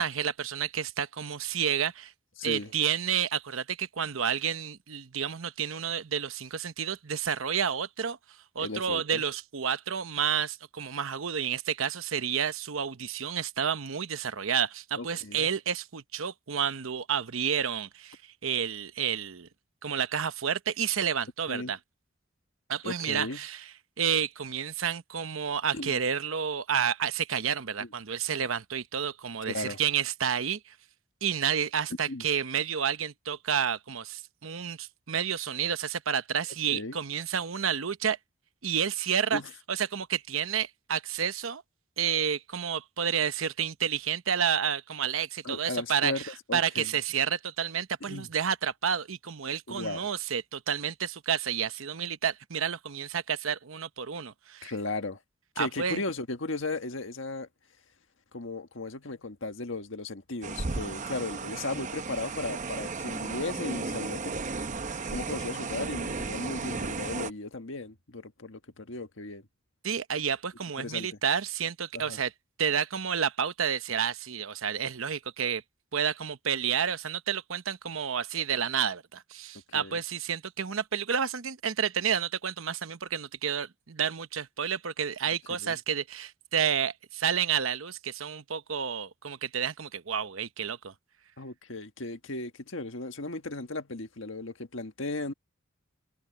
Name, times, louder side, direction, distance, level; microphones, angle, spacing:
voice 1, 0.0-2.1 2.4-8.2 8.5-19.5 19.8-21.8 22.7-23.6 24.0-30.7 31.2-38.2 38.6-39.4 39.7-41.6 42.0-54.7 55.6-56.0 69.8-72.3 72.6-75.6 75.9-90.9, right 8 dB, 80° right, 0.9 m, -30 dB
voice 2, 2.4-2.7 8.6-9.2 15.0-15.5 21.5-21.7 22.8-23.4 25.7-26.0 27.8-27.9 29.5-29.8 32.1-32.3 36.7-37.0 39.3-39.5 45.4-46.9 48.0-48.3 49.7-50.1 54.6-55.2 55.5-57.5 58.3-64.4 65.1-69.4 70.8-71.1 71.9-72.2 79.7-80.0 85.6-85.8 91.4-95.3, left 2 dB, 65° left, 1.6 m, -36 dB
sound 1, 60.4-67.3, right 4 dB, 35° right, 0.8 m, -34 dB
head